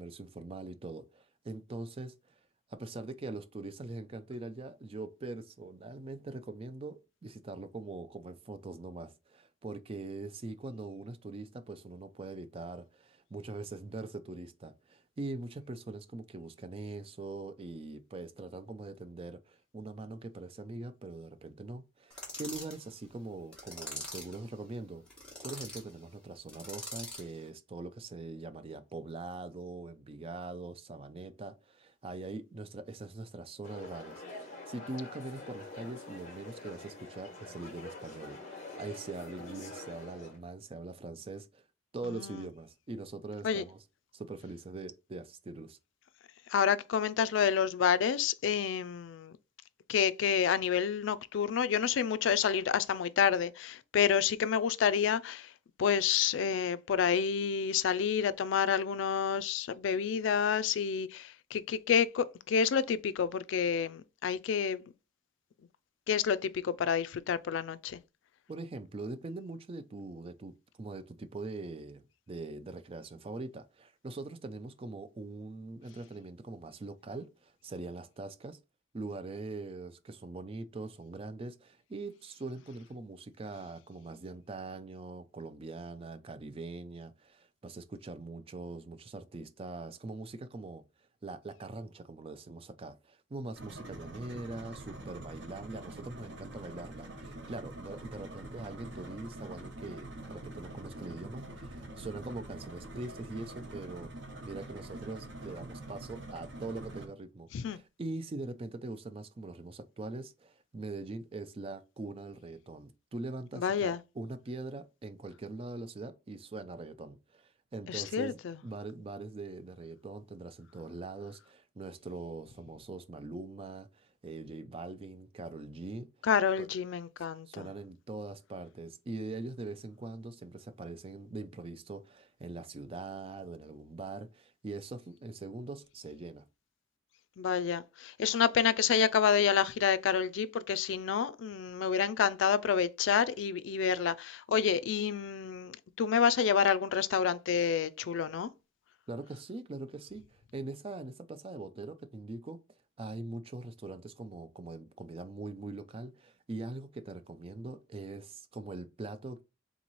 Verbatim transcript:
comercio informal y todo. Entonces, a pesar de que a los turistas les encanta ir allá, yo personalmente recomiendo visitarlo como, como en fotos nomás. Porque sí, cuando uno es turista, pues uno no puede evitar muchas veces verse turista. Y muchas personas como que buscan eso y pues tratan como de tender una mano que parece amiga, pero de repente no. ¿Qué lugares así como, como seguros os recomiendo? Por ejemplo, tenemos nuestra zona rosa, que es todo lo que se llamaría Poblado, Envigado, Sabaneta. Ahí, ahí, nuestra, esa es nuestra zona de bares. Si tú caminas por las calles, lo menos que vas a escuchar es el idioma español. Ahí se habla inglés, se habla alemán, se habla francés, todos los Mm, idiomas. Y nosotros Oye, estamos súper felices de, de asistirlos. ahora que comentas lo de los bares, em, que, que a nivel nocturno, yo no soy mucho de salir hasta muy tarde, pero sí que me gustaría, pues, eh, por ahí salir a tomar algunas bebidas y ¿qué, qué, qué co- qué es lo típico? Porque hay que, ¿qué es lo típico para disfrutar por la noche? Por ejemplo, depende mucho de tu, de tu, como de tu tipo de, de, de recreación favorita. Nosotros tenemos como un entretenimiento como más local, serían las tascas, lugares que son bonitos, son grandes y suelen poner como música como más de antaño, colombiana, caribeña. Vas a escuchar muchos, muchos artistas, como música como la, la carrancha, como lo decimos acá, como más música llanera, súper bailable. A nosotros nos encanta bailarla. Claro, de, de repente alguien turista o alguien que de repente no conozca el idioma, suena como canciones tristes y eso, pero mira que nosotros le damos paso a todo lo que tenga ritmo. Y si de repente te gustan más como los ritmos actuales, Medellín es la cuna del reggaetón. Tú levantas acá Vaya, una piedra en cualquier lado de la ciudad y suena reggaetón. es Entonces, cierto. bares, bares de, de reggaetón tendrás en todos lados. Nuestros famosos Maluma, eh, J Balvin, Karol G. Carol G me encanta. Suenan en todas partes y de ellos de vez en cuando siempre se aparecen de improviso en la ciudad o en algún bar y eso en segundos se llena. Vaya, es una pena que se haya acabado ya la gira de Carol G porque si no, mm, me hubiera encantado aprovechar y, y verla. Oye, y mm, tú me vas a llevar a algún restaurante chulo, ¿no? Claro que sí, claro que sí. En esa, en esa plaza de Botero que te indico, hay muchos restaurantes como, como de comida muy, muy local y algo que te recomiendo es como el plato.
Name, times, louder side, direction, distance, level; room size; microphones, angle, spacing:
voice 1, 0.0-2.1 2.7-41.6 41.9-43.8 44.1-45.8 68.5-78.6 78.9-90.8 91.2-104.1 104.4-126.1 126.6-126.7 127.2-136.5 149.1-152.6 153.0-159.4, right 3 dB, 30° right, 0.4 m, -43 dB
sound 1, 22.1-22.8 23.5-24.4 25.1-25.8 26.5-27.3, left 1 dB, 5° left, 1.5 m, -43 dB
sound 2, 33.6-40.4, left 2 dB, 35° left, 1.4 m, -46 dB
voice 2, 42.0-42.4 43.4-43.6 46.5-49.4 49.9-55.5 55.8-64.9 66.1-68.0 107.5-107.8 113.5-114.0 117.9-118.6 126.2-127.7 137.4-148.5, left 7 dB, 80° left, 0.3 m, -29 dB
sound 3, 93.5-107.1, right 1 dB, 75° right, 1.1 m, -45 dB
3.6 x 3.0 x 4.0 m
head